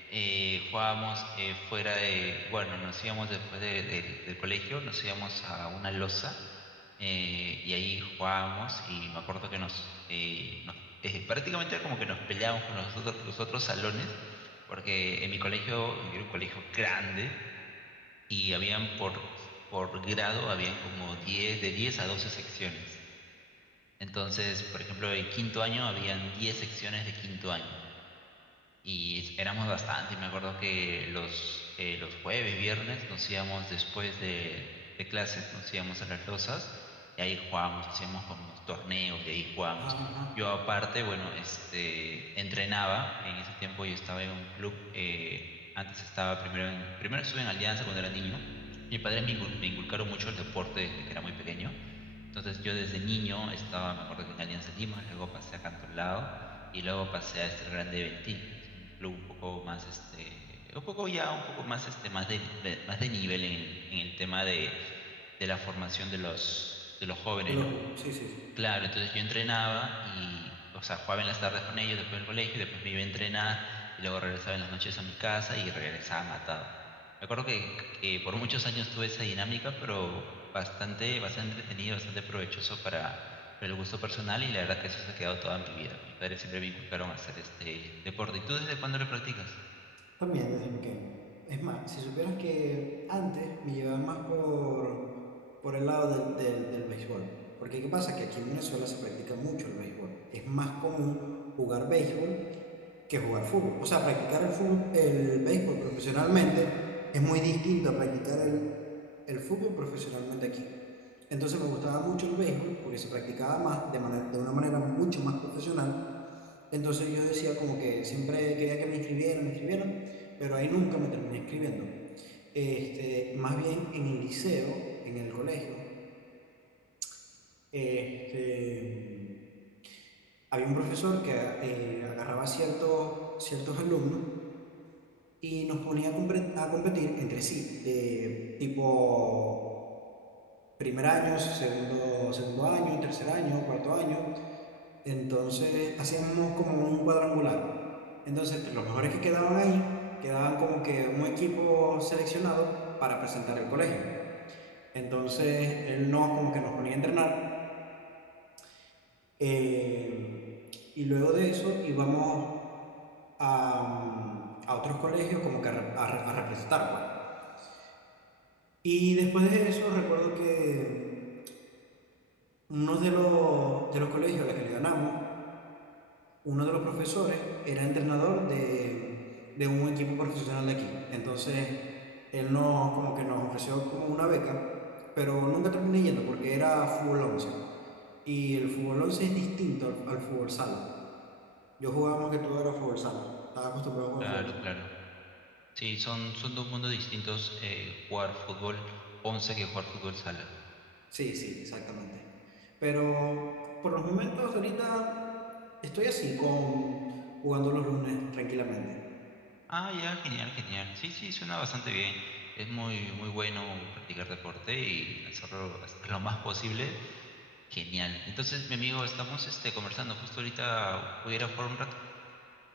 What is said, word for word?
eh, jugábamos eh, fuera de, bueno, nos íbamos después de- de- del colegio, nos íbamos a una loza eh, y ahí jugábamos y me acuerdo que nos, eh, nos- eh, prácticamente era como que nos peleábamos con los otros, los otros salones, porque en mi colegio era un colegio grande y habían por, por grado, habían como diez de diez a doce secciones. Entonces, por ejemplo, en quinto año habían diez secciones de quinto año. Y éramos bastante, y me acuerdo que los, eh, los jueves, viernes nos íbamos después de, de clases, nos íbamos a las losas y ahí jugábamos, hacíamos como unos torneos y ahí jugábamos. Yo Ajá. aparte, bueno, este, entrenaba, en ese tiempo yo estaba en un club, eh, antes estaba primero en, primero estuve en Alianza cuando era niño, mi padre me, incul- me inculcaron mucho el deporte desde que era muy pequeño, entonces yo desde niño estaba, me acuerdo que en Alianza Lima, luego pasé a Cantolao y luego pasé a este Grande de Ventil, que es un club un poco más, este, un poco ya, un poco más, este, más de, de- más de nivel en, en el tema de, de la formación de los, de los De jóvenes, ¿no? lo- sí, sí, sí. Claro, entonces yo entrenaba y, o sea, jugaba en las tardes con ellos después del colegio, y después me iba a entrenar y luego regresaba en las noches a mi casa y regresaba matado. Me acuerdo que, que por muchos años tuve esa dinámica, pero bastante, bastante entretenido, bastante provechoso para, para el gusto personal y la verdad que eso se ha quedado toda mi vida. Mis padres siempre me inculcaron a hacer este deporte. ¿Y tú desde cuándo lo practicas? También desde pequeño. Es más, si supieras que antes me llevaban más por, por el lado del, del, del béisbol. Porque ¿qué pasa? Que aquí en Venezuela se practica mucho el béisbol. Es más común jugar béisbol que jugar fútbol. O sea, practicar el fútbol, el béisbol profesionalmente es muy distinto a practicar el, el fútbol profesionalmente aquí. Entonces me gustaba mucho el béisbol porque se practicaba más de, manera, de una manera mucho más profesional. Entonces yo decía como que siempre quería que me inscribieran, me inscribieran, pero ahí nunca me terminé inscribiendo. Este, más bien en el liceo, en el colegio, este, había un profesor que eh, agarraba ciertos, ciertos alumnos y nos ponía a, compre- a competir entre sí, de tipo primer año, segundo, segundo año, tercer año, cuarto año. Entonces hacíamos como un cuadrangular. Entonces los mejores que quedaban ahí quedaban como que un equipo seleccionado para presentar el colegio. Entonces él nos como que nos ponía a entrenar eh, y luego de eso íbamos a, a otros colegios como que a, a- a representar, pues. Y después de eso recuerdo que uno de los, de los colegios a los que le ganamos, uno de los profesores era entrenador de, de un equipo profesional de aquí. Entonces, él nos, como que nos ofreció como una beca, pero nunca terminé yendo porque era fútbol once. Y el fútbol once es distinto al, al fútbol sala. Yo jugaba más que todo era fútbol sala. Estaba acostumbrado a jugar fútbol Claro, sala. claro. Sí, son, son dos mundos distintos, eh, jugar fútbol once que jugar fútbol sala. Sí, sí, exactamente. Pero por los momentos ahorita estoy así con jugando los lunes tranquilamente. Ah, ya, genial, genial. Sí, sí, suena bastante bien. Es muy, muy bueno practicar deporte y hacerlo hasta lo más posible. Genial. Entonces, mi amigo, estamos este, conversando. Justo ahorita voy a ir a jugar un rato.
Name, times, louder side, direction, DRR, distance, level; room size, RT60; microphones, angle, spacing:
voice 1, 0.0-6.3 7.0-10.7 11.0-17.3 18.3-23.0 24.0-27.8 28.8-34.7 35.1-36.9 37.2-45.4 45.8-48.4 48.9-52.0 52.3-56.3 56.7-60.5 60.7-65.1 65.4-67.8 68.6-76.7 77.3-77.7 78.0-89.6 194.2-194.9 195.8-200.5 209.7-217.3 217.7-221.9, left 1 dB, 5° left, 3 dB, 0.5 m, -36 dB
voice 2, 39.8-40.3 67.5-68.4 90.2-91.1 91.5-95.0 95.6-97.3 97.6-101.3 101.6-102.4 103.1-106.7 107.1-108.7 109.3-110.7 111.3-116.0 116.7-120.0 120.4-121.9 122.2-125.8 127.0-127.1 127.7-129.3 129.8-130.0 130.5-134.3 135.4-138.3 138.6-139.6 140.8-144.3 145.0-147.7 148.3-150.0 150.2-152.8 153.0-154.1 154.5-154.6 154.9-157.4 159.4-160.4 161.0-162.5 163.4-167.1 168.8-171.1 172.7-175.2 176.4-179.2 179.6-181.8 182.3-184.6 185.2-187.6 188.3-190.9 191.8-193.3 193.5-194.5 201.1-202.2 202.8-203.5 203.8-205.2 205.8-207.0 207.4-209.0, right 2 dB, 60° right, 4 dB, 0.7 m, -30 dB
sound 1, 47.8-60.7, left 1 dB, 45° left, 1.0 m, -49 dB
12.5 x 9.2 x 3.8 m, 2.9 s
head